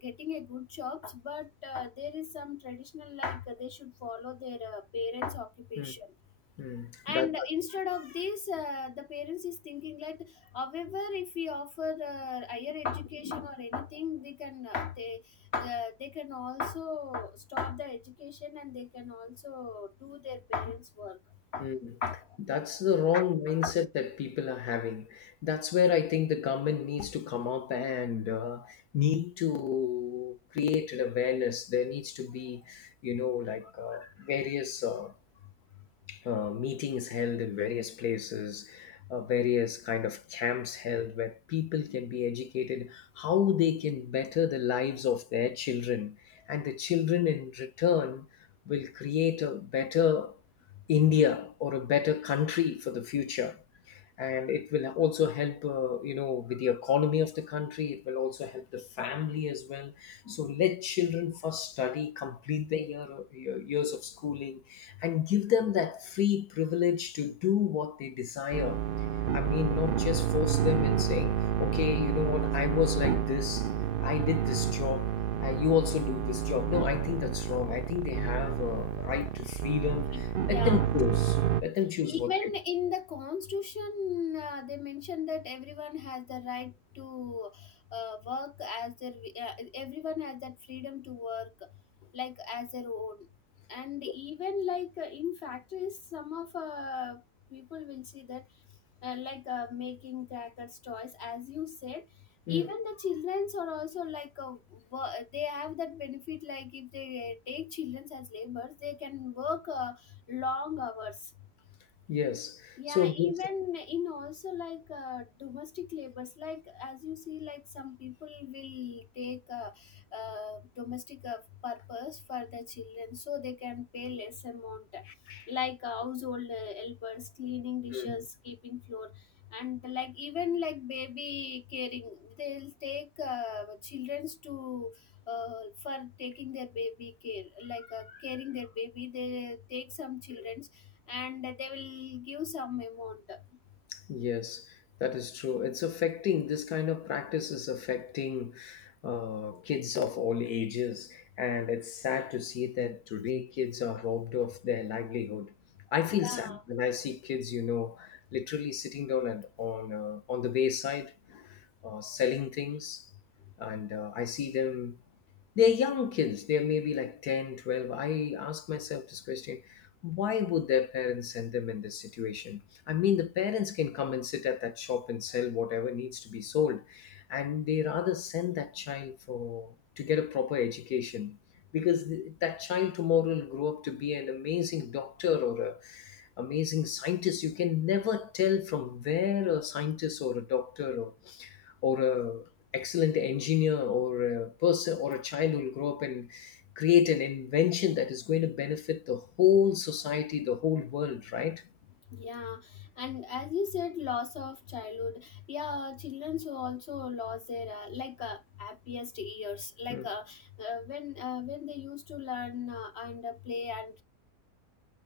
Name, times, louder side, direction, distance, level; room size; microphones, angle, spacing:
voice 1, 0.0-6.1 7.0-10.2 10.5-15.2 15.5-21.2 21.5-21.7 22.0-22.2 23.1-23.2 23.6-23.7 33.9-34.1 80.1-80.9 82.1-91.5 92.1-93.2 93.7-97.2 97.5-98.4 99.0-102.0 102.5-104.6 104.9-110.0 110.3-111.2 112.8-125.0 125.5-129.1 129.5-134.9 135.3-140.7 141.1-143.4 156.2-156.6 202.1-202.6 203.0-214.0, left 7 dB, 60° left, 0.7 m, -37 dB
voice 2, 6.6-7.3 21.6-21.9 22.5-35.1 36.1-46.2 46.5-48.3 48.7-50.3 50.9-68.8 69.3-73.7 74.0-82.5 94.0-94.1 102.5-102.7 112.1-113.3 125.0-125.4 127.9-128.2 140.3-140.4 143.9-155.5 155.9-163.1 163.6-165.0 165.6-172.6 172.9-181.4 181.7-201.6 209.9-210.1, left 9 dB, 85° left, 1.5 m, -30 dB
sound 1, 68.5-81.6, right 10 dB, 50° right, 0.6 m, -29 dB
7.9 x 2.8 x 5.9 m
omnidirectional pair, 1.6 m